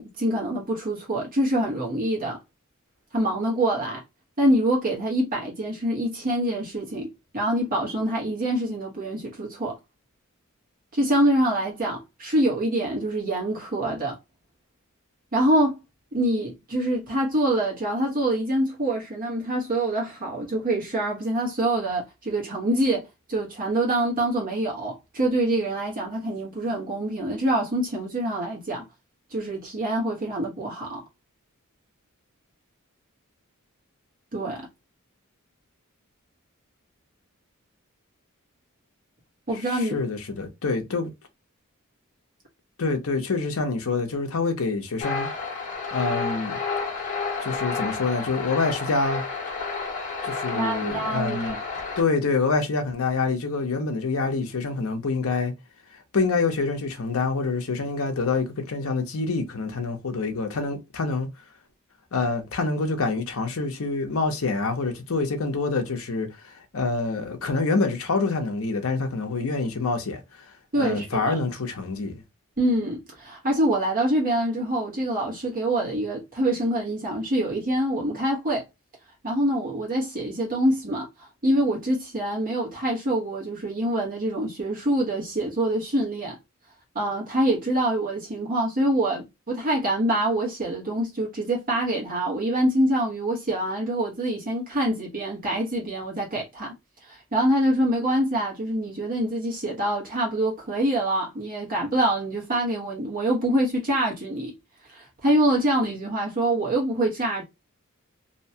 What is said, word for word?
尽可能的不出错，这是很容易的，他忙得过来。但你如果给他一百件甚至一千件事情，然后你保证他一件事情都不允许出错，这相对上来讲是有一点就是严苛的。然后你就是他做了，只要他做了一件错事，那么他所有的好就可以视而不见，他所有的这个成绩就全都当当做没有，这对这个人来讲他肯定不是很公平的，至少从情绪上来讲就是体验会非常的不好。对，我不知道你是的是的，对，都对对，确实像你说的，就是他会给学生嗯就是怎么说呢，就是额外施加就是嗯对对，额外施加很大压力，这个原本的这个压力学生可能不应该不应该由学生去承担，或者是学生应该得到一个更正向的激励，可能他能获得一个他能他能呃他能够就敢于尝试去冒险啊，或者去做一些更多的就是呃可能原本是超出他能力的，但是他可能会愿意去冒险，对，呃反而能出成绩。嗯，而且我来到这边了之后，这个老师给我的一个特别深刻的印象是，有一天我们开会，然后呢，我我在写一些东西嘛，因为我之前没有太受过就是英文的这种学术的写作的训练，呃，他也知道我的情况，所以我不太敢把我写的东西就直接发给他，我一般倾向于我写完了之后，我自己先看几遍，改几遍，我再给他。然后他就说没关系啊，就是你觉得你自己写到差不多可以了，你也改不了了，你就发给我，我又不会去榨取你。他用了这样的一句话说，我又不会榨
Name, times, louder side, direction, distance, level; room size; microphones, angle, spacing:
voice 1, 0.0-2.4 3.1-4.0 4.4-9.8 10.9-14.2 15.3-15.8 16.1-28.9 29.3-31.0 34.3-34.7 39.5-40.0 50.5-51.6 70.7-71.4 72.6-78.7 79.2-81.1 81.4-86.3 86.9-96.7 97.0-104.5 104.9-107.4, right 1 dB, 40° right, 1.1 m, -25 dB
voice 2, 39.6-41.1 42.8-45.3 45.9-46.6 47.4-49.2 50.2-51.6 52.0-55.5 56.1-61.3 62.1-70.2 70.5-72.2, left 3 dB, 70° left, 0.7 m, -26 dB
sound 1, 45.0-52.0, left 4 dB, 40° left, 1.0 m, -30 dB
2.8 x 2.2 x 2.7 m
head